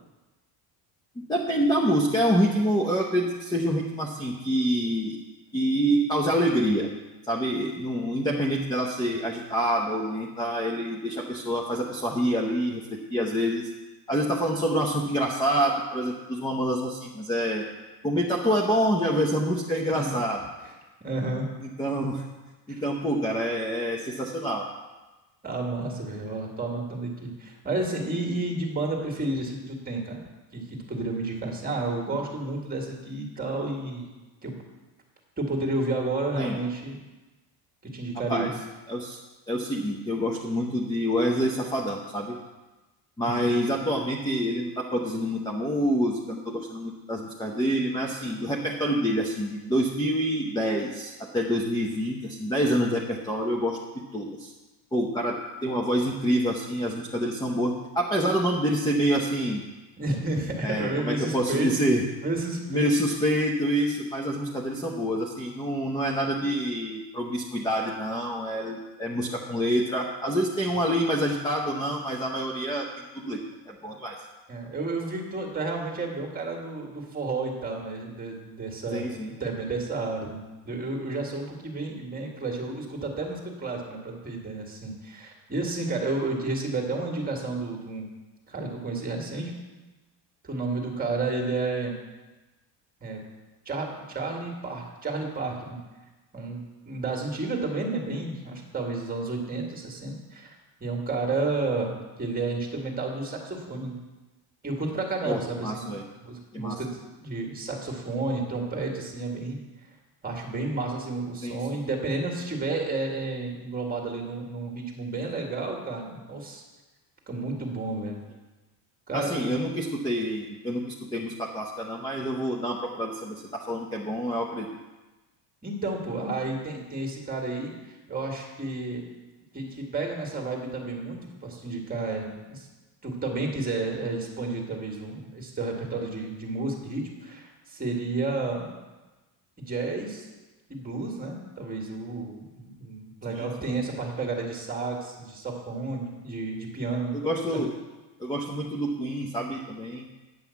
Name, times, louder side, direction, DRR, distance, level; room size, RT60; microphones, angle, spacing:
voice 1, 1.2-5.2 5.5-6.9 7.3-12.8 13.1-13.7 14.1-17.6 18.0-20.4 21.6-22.2 22.7-24.7 36.4-36.6 38.3-38.5 38.9-39.2 39.5-42.4 43.2-53.8 54.1-54.5 54.9-59.6 60.6-62.0 62.7-72.9 73.1-73.4 73.7-74.2 78.9-79.4 105.3-106.0 106.5-106.8 111.4-111.6 119.1-124.7 143.3-143.5 147.1-147.7 148.2-150.1, equal, 10° left, -1 dB, 0.8 m, -27 dB
voice 2, 21.0-21.5 22.7-22.8 25.4-30.2 30.5-34.1 34.4-34.5 35.4-37.0 37.8-38.5 43.2-43.5 60.0-61.8 62.2-62.9 74.5-79.1 79.4-88.1 88.5-89.5 90.4-92.0 93.0-93.2 93.7-95.8 96.3-104.0 104.6-106.0 106.2-109.6 110.2-116.6 117.3-118.2 119.1-119.5 125.6-129.0 129.5-132.7 133.0-138.7 139.6-140.3 140.7-147.2 147.5-147.6, right 3 dB, 15° right, 1 dB, 1.9 m, -31 dB
9.4 x 5.6 x 7.1 m, 1.2 s
cardioid pair, 140°, 49 cm